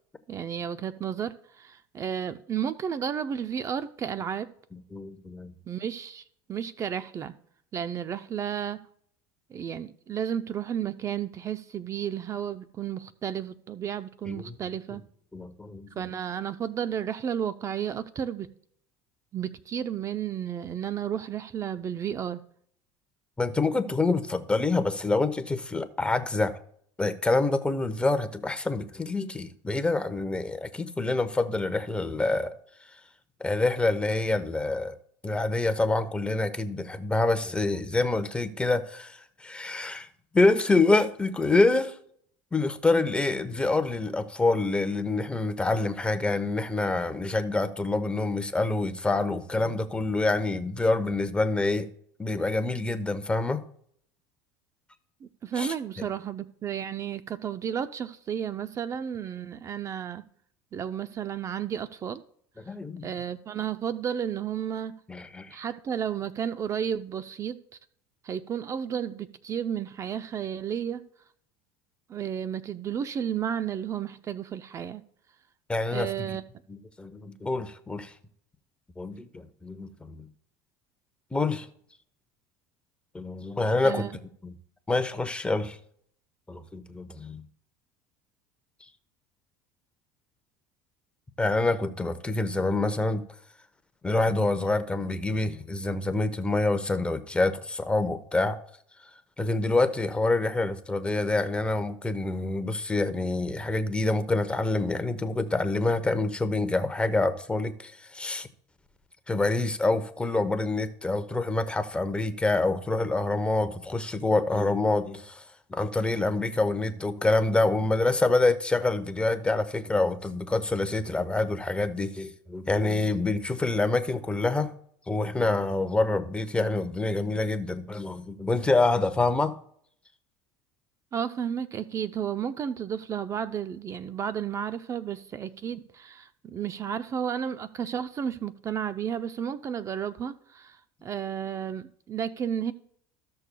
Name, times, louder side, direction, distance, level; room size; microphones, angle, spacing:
voice 1, 0.3-4.5 5.7-6.2 6.5-7.3 7.7-8.8 9.5-15.0 16.0-18.5 19.3-22.4 55.2-60.3 60.7-62.2 62.7-62.8 63.0-64.9 65.5-67.6 68.2-71.1 72.1-75.0 75.9-76.4 83.8-84.1 131.1-142.7, right 8 dB, 35° right, 0.5 m, -32 dB
voice 2, 4.9-5.5 14.3-14.6 15.3-15.9 23.4-26.6 27.0-32.5 33.4-34.9 35.2-40.1 40.3-42.0 42.5-51.9 52.2-53.6 55.6-56.1 62.6-63.1 65.1-65.6 75.7-76.3 76.7-78.1 79.0-80.3 81.3-81.7 83.1-84.0 84.4-84.5 84.9-85.8 86.5-87.4 91.4-93.2 94.0-98.6 99.4-108.5 109.3-115.4 115.7-124.7 125.1-129.5, left 2 dB, 10° left, 0.9 m, -26 dB
14.5 x 6.6 x 2.3 m
supercardioid pair, 95°, 9 cm